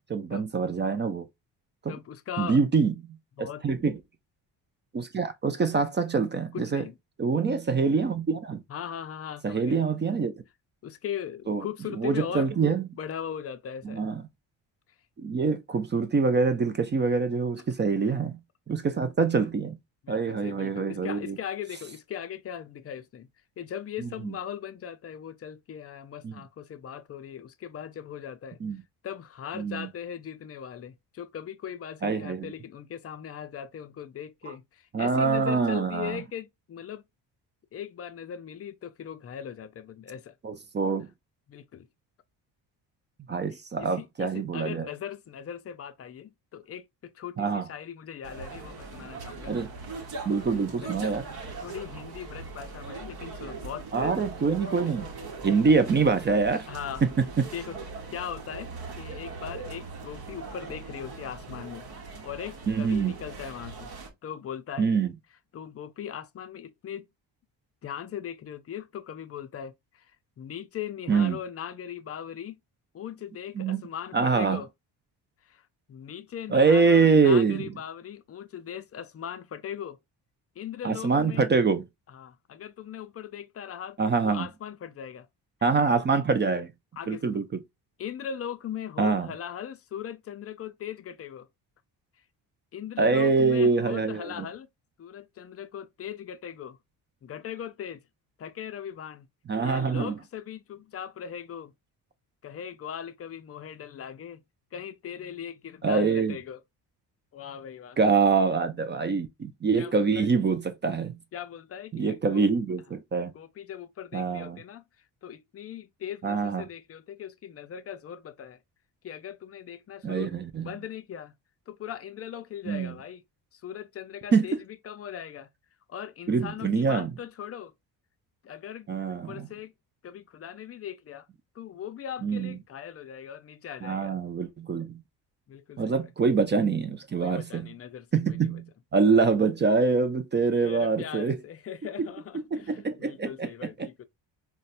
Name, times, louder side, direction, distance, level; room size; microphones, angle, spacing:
voice 1, 0.1-1.3 1.8-1.9 2.4-2.9 3.4-4.0 4.9-6.8 7.2-8.6 9.4-10.3 11.5-11.6 12.0-12.8 13.9-14.2 15.2-18.4 18.7-19.8 20.1-21.4 24.0-24.3 26.2-26.3 28.6-28.8 29.6-29.9 32.0-32.5 34.5-34.6 34.9-36.2 40.4-41.1 43.3-44.9 47.4-47.6 49.5-49.7 50.3-51.2 53.9-55.1 55.4-56.7 57.0-57.4 62.7-63.1 64.8-65.1 71.1-71.4 73.6-73.8 74.1-74.6 76.5-77.7 80.8-81.8 84.0-84.5 85.6-86.7 87.1-87.4 89.0-89.3 93.0-94.5 99.5-100.1 105.8-106.4 108.0-111.2 111.9-113.3 114.1-114.6 116.2-116.7 120.0-120.7 122.7-122.9 124.3-124.5 126.3-127.1 128.9-129.5 132.2-132.5 133.8-135.0 135.8-137.7 138.1-138.6 138.9-141.4 142.0-142.1 142.5-143.5 143.8-143.9, right 4 dB, 25° right, 0.4 m, -25 dB
voice 2, 1.9-2.6 3.4-3.8 6.5-7.0 8.7-9.8 10.8-14.0 18.0-18.1 20.0-23.3 23.6-28.6 29.0-37.0 37.7-40.4 41.5-41.9 43.8-49.6 50.7-51.2 51.6-54.3 54.9-55.0 55.4-55.5 56.7-57.0 57.5-57.8 58.1-58.7 59.0-61.8 62.2-63.9 64.2-64.9 65.5-67.1 67.8-72.6 72.9-74.7 75.4-80.0 80.6-81.5 82.1-85.3 87.0-87.4 88.0-91.5 92.7-94.7 95.0-96.8 97.2-98.0 98.4-99.3 99.6-101.7 102.4-104.4 104.7-106.6 107.3-108.0 109.8-110.3 111.3-112.5 113.2-114.8 115.2-118.6 119.0-121.3 121.7-123.2 123.5-125.5 125.9-127.7 128.4-129.7 130.0-131.3 131.5-134.1 135.5-136.1 137.2-138.6 140.6-144.0, left 9 dB, 35° left, 0.4 m, -39 dB
sound 1, 48.2-64.1, right 4 dB, 55° right, 1.1 m, -40 dB
4.0 x 2.2 x 2.5 m
supercardioid pair, 75°, 45 cm